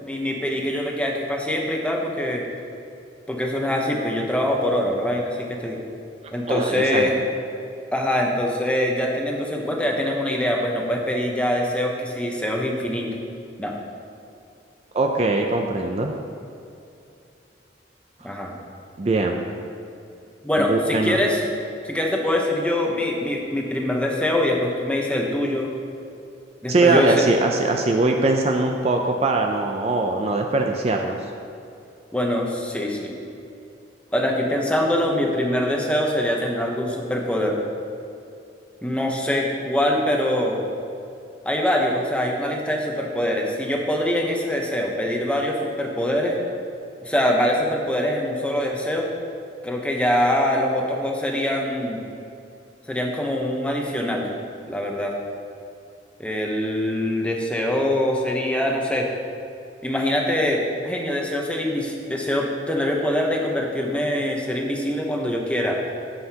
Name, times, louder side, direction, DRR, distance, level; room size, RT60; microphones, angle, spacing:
voice 1, 0.0-2.4 3.3-5.8 6.3-7.2 7.9-13.0 13.6-13.7 18.2-18.5 20.4-21.4 21.8-25.7 26.6-27.1 32.1-33.1 34.1-37.6 38.8-40.6 41.4-46.3 47.0-49.1 49.6-52.0 52.9-54.3 54.7-55.1 56.2-59.1 59.8-65.8, left 1 dB, 5° left, 0 dB, 0.9 m, -23 dB
voice 2, 6.5-7.1 14.9-16.1 19.0-19.4 20.6-21.2 26.7-31.2, right 2 dB, 35° right, 3 dB, 0.5 m, -21 dB
15.0 x 5.6 x 2.9 m, 2.6 s
head